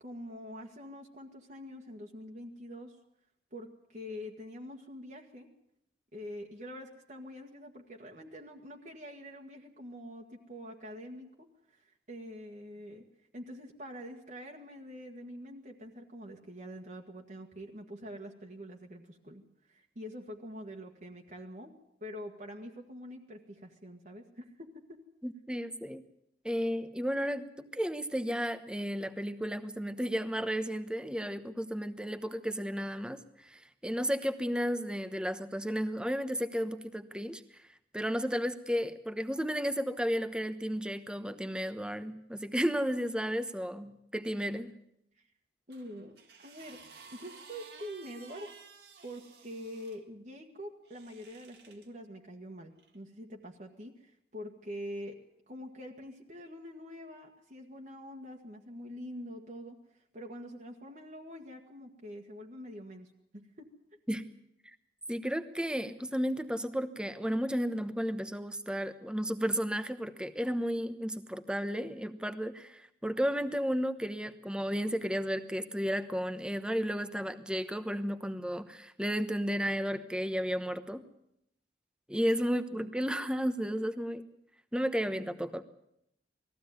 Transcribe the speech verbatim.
como hace unos cuantos años, en dos mil veintidós, porque teníamos un viaje eh, y yo la verdad es que estaba muy ansiosa porque realmente no, no quería ir, era un viaje como tipo académico. Eh, entonces, para distraerme de, de mi mente, pensar como de es que ya dentro de poco tengo que ir, me puse a ver las películas de Crepúsculo. Y eso fue como de lo que me calmó, pero para mí fue como una hiperfijación, ¿sabes? Sí, sí. Eh, y bueno, ahora, ¿tú qué viste ya eh, la película justamente ya más reciente? Ya la vi justamente en la época que salió nada más. Eh, no sé qué opinas de, de las actuaciones. Obviamente sé que es un poquito cringe, pero no sé tal vez qué, porque justamente en esa época había lo que era el Team Jacob o Team Edward. Así que no sé si sabes o qué team eres. Mm, a ver, yo soy Team Edward porque Jacob, la mayoría de las películas me cayó mal. No sé si te pasó a ti, porque como que al principio de Luna Nueva sí es buena onda, se me hace muy lindo todo, pero cuando se transforma en lobo ya como que se vuelve medio menso. Sí, creo que justamente pasó porque, bueno, mucha gente tampoco le empezó a gustar, bueno, su personaje porque era muy insoportable, en parte, porque obviamente uno quería, como audiencia, querías ver que estuviera con Edward y luego estaba Jacob, por ejemplo, cuando le da a entender a Edward que ella había muerto. Y es muy, ¿por qué lo hace? O sea, es muy, no me cayó bien tampoco.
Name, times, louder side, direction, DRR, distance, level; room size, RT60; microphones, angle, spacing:
voice 1, 0.0-3.0 3.5-5.5 6.1-11.5 11.7-13.0 13.3-21.7 22.0-24.7 45.2-45.3 45.7-46.8 47.1-48.5 49.0-55.2 55.5-59.8 60.1-63.5 82.7-82.9, equal, 45° right, 0 dB, 1.8 m, -45 dB
voice 2, 25.2-26.0 26.4-37.4 37.9-44.7 64.1-64.3 65.1-81.0 82.1-84.3 84.7-85.6, equal, 5° right, 10 dB, 1.1 m, -33 dB
sound 1, 45.7-50.0 50.8-51.9 52.8-53.0, right 4 dB, 65° right, 2.1 m, -54 dB
20.5 x 15.0 x 9.4 m, 0.79 s
head